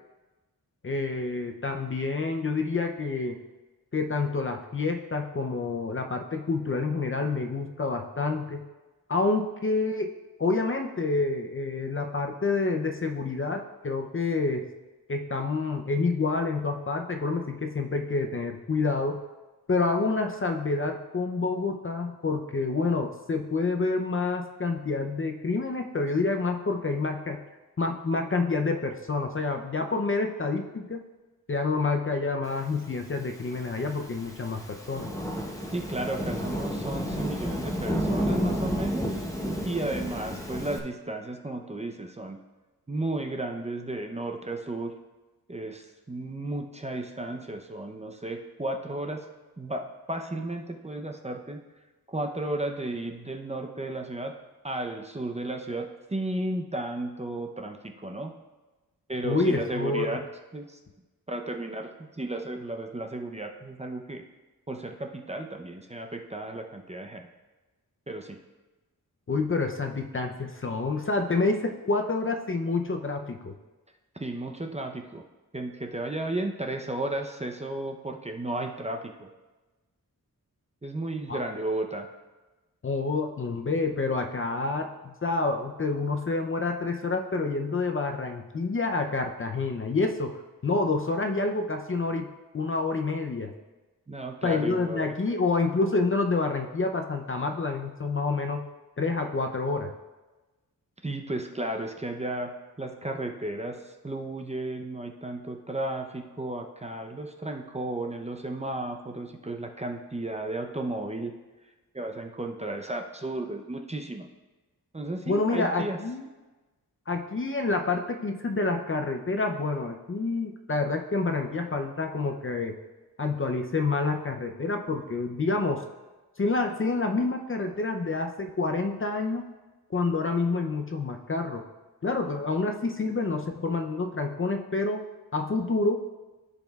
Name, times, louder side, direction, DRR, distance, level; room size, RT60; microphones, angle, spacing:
voice 1, 0.8-3.4 3.9-8.6 9.1-10.1 10.4-14.6 15.1-19.2 19.7-27.4 27.8-31.0 31.5-35.1 59.2-60.2 69.3-73.5 81.3-81.4 82.8-90.3 90.6-93.5 94.4-98.6 99.0-99.9 115.3-116.2 117.1-122.8 123.2-125.9 126.4-129.5 129.9-131.6 132.0-135.0 135.3-136.0, left 3 dB, 35° left, 4 dB, 0.5 m, -28 dB
Thunderstorm / Rain, 33.1-40.8, equal, 10° left, 0.9 m, -31 dB
voice 2, 35.7-39.1 39.6-42.4 42.9-44.9 45.5-49.3 49.6-51.6 52.1-54.3 54.6-58.4 59.1-60.2 60.5-60.8 61.3-64.2 64.7-67.3 68.1-68.4 74.1-75.2 75.5-79.3 80.8-82.1 94.1-95.1 101.0-102.5 102.8-111.3 111.9-114.3 114.9-116.0, right 2 dB, 20° right, 3 dB, 0.6 m, -34 dB
13.5 x 5.0 x 2.3 m, 1.2 s
wide cardioid pair, 85°, 37 cm